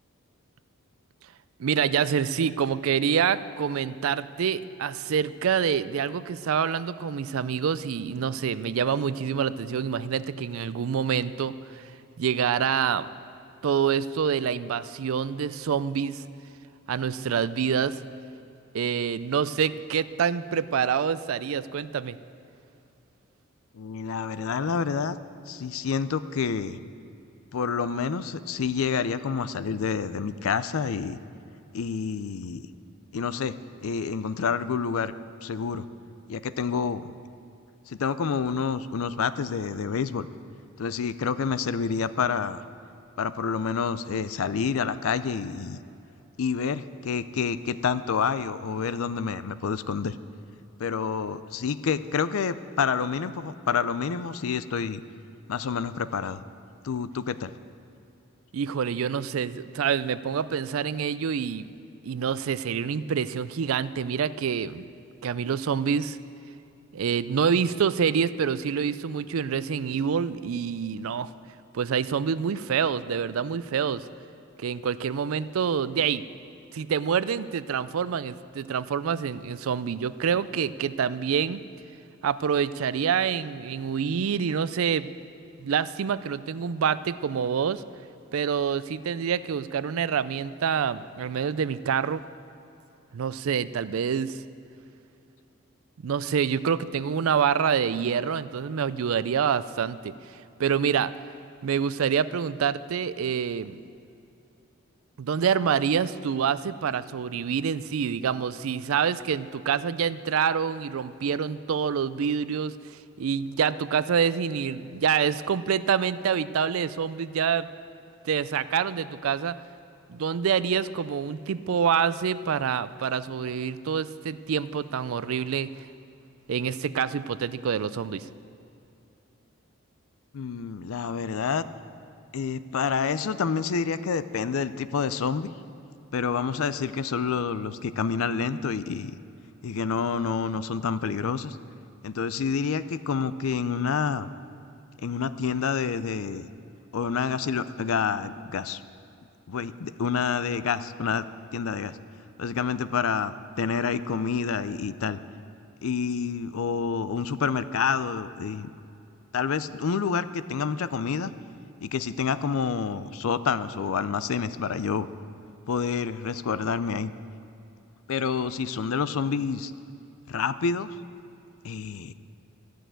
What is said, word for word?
Mira, Yasser, sí, como quería comentarte acerca de, de algo que estaba hablando con mis amigos y no sé, me llama muchísimo la atención. Imagínate que en algún momento llegara todo esto de la invasión de zombies a nuestras vidas. Eh, no sé qué tan preparado estarías, cuéntame. Y la verdad, la verdad, sí siento que por lo menos sí llegaría como a salir de, de mi casa y, y, y no sé, eh, encontrar algún lugar seguro, ya que tengo, sí tengo como unos, unos bates de, de béisbol, entonces sí creo que me serviría para, para por lo menos eh, salir a la calle y, y ver qué, qué, qué tanto hay o, o ver dónde me, me puedo esconder. Pero sí que creo que para lo mínimo, para lo mínimo sí estoy más o menos preparado. ¿Tú, tú qué tal? Híjole, yo no sé, sabes, me pongo a pensar en ello y, y no sé, sería una impresión gigante. Mira que, que a mí los zombies, eh, no he visto series, pero sí lo he visto mucho en Resident Evil y no, pues hay zombies muy feos, de verdad muy feos, que en cualquier momento de ahí, si te muerden, te transforman, es- te transformas en, en zombie. Yo creo que, que también aprovecharía en, en huir y no sé, lástima que no tengo un bate como vos, pero sí tendría que buscar una herramienta al menos de mi carro. No sé, tal vez, no sé, yo creo que tengo una barra de hierro, entonces me ayudaría bastante. Pero mira, me gustaría preguntarte, eh, ¿dónde armarías tu base para sobrevivir en sí? Digamos, si sabes que en tu casa ya entraron y rompieron todos los vidrios y ya tu casa es ini- ya es completamente habitable de zombies, ya te sacaron de tu casa, ¿dónde harías como un tipo base para, para sobrevivir todo este tiempo tan horrible, en este caso hipotético de los zombies? Mm, la verdad, eh, para eso también se diría que depende del tipo de zombie, pero vamos a decir que son lo- los que caminan lento y, y- y que no, no, no son tan peligrosos. Entonces sí diría que como que en una, en una tienda de, de o una gasilo- ga- gas, güey, de- una de gas, una tienda de gas, básicamente para tener ahí comida y, y tal. Y, o, o un supermercado, y tal vez un lugar que tenga mucha comida y que sí tenga como sótanos o almacenes para yo poder resguardarme ahí. Pero si son de los zombies rápidos, eh,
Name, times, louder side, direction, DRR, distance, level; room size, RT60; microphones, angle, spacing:
voice 1, 1.6-11.8 12.2-13.1 13.6-16.2 16.9-18.0 18.7-22.2 58.5-61.7 62.0-64.8 65.2-66.2 66.9-71.3 71.7-74.0 74.6-76.2 76.7-81.6 82.2-85.1 85.6-87.8 88.3-92.2 93.1-94.4 96.0-100.1 100.6-101.1 101.6-103.8 105.2-112.7 113.2-117.7 118.2-119.6 120.1-125.7 126.5-128.3, right 7 dB, 90° right, 16 dB, 0.4 m, -26 dB
voice 2, 23.7-25.2 25.5-26.8 27.5-31.2 31.7-32.6 33.1-33.6 33.8-35.1 35.4-35.9 36.3-37.1 37.9-40.3 40.8-42.6 43.2-45.8 46.4-50.2 50.8-55.0 55.5-56.4 56.8-57.5 130.3-131.6 132.3-135.5 136.1-139.1 139.6-141.6 142.0-144.3 145.0-146.5 146.9-148.8 149.5-151.3 151.5-152.0 152.4-155.2 155.8-158.7 159.3-161.3 161.8-165.1 165.7-167.1 168.1-169.7 170.3-170.9 171.6-172.1, left 6 dB, 90° left, 14 dB, 0.4 m, -28 dB
13.5 x 6.5 x 9.1 m, 2.6 s
head